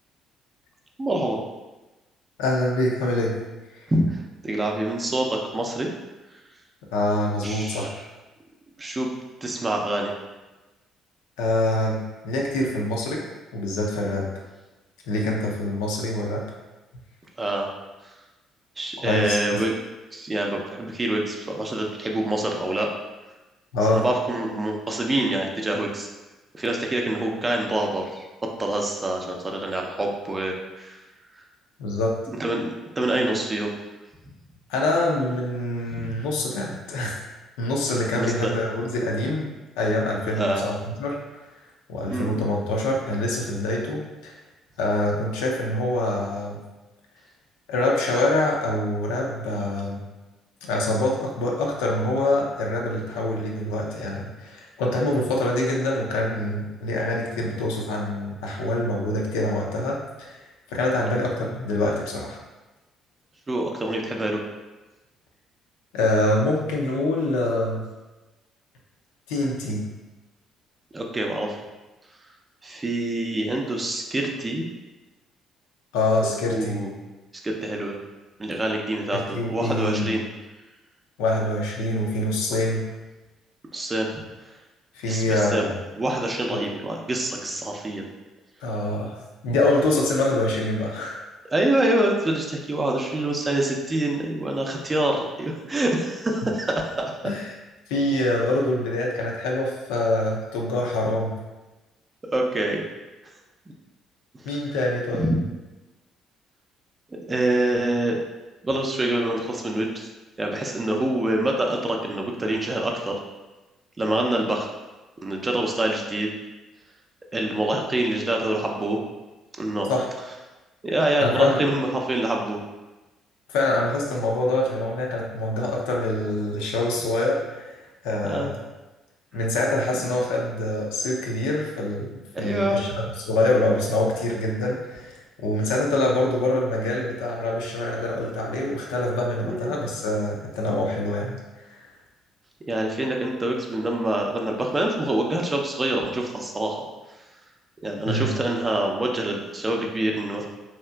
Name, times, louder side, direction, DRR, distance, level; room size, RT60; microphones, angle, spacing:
voice 1, 1.0-1.4 3.9-5.9 7.4-7.9 8.8-9.1 9.4-10.1 17.4-17.7 18.8-19.7 20.1-22.9 23.9-26.1 26.5-28.3 28.6-31.0 32.3-33.7 36.0-36.2 38.1-38.5 40.4-40.7 42.1-42.4 63.5-64.4 70.9-71.6 72.6-74.6 76.2-76.9 77.4-78.0 78.4-80.2 83.7-84.2 85.1-85.6 85.9-88.1 91.5-97.3 102.2-102.8 105.2-105.4 107.1-108.2 108.6-110.1 110.4-113.1 114.0-114.7 115.2-116.3 117.3-119.0 119.6-119.9 120.8-122.6 128.2-128.5 129.9-130.1 132.3-132.8 139.4-139.7 142.7-146.8 147.8-150.5, right 1 dB, 25° right, 1 dB, 0.5 m, -26 dB
voice 2, 2.4-3.4 6.9-8.0 11.4-13.2 13.5-14.3 15.0-16.4 19.0-19.6 23.7-24.0 31.8-32.1 34.7-37.2 37.6-41.2 41.9-44.3 44.8-46.6 47.7-50.0 50.6-60.4 60.7-62.4 65.9-67.8 69.3-69.9 75.9-76.8 79.1-80.2 81.2-82.9 84.9-85.7 86.5-86.6 88.6-89.2 89.4-91.2 97.2-97.5 97.9-101.4 104.4-105.3 119.9-120.1 121.2-121.6 123.5-127.8 128.0-128.6 129.3-141.9 148.1-148.3, left 1 dB, 75° left, -1 dB, 0.4 m, -25 dB
2.7 x 2.4 x 2.2 m, 1.1 s
hypercardioid pair, 50°, 0 cm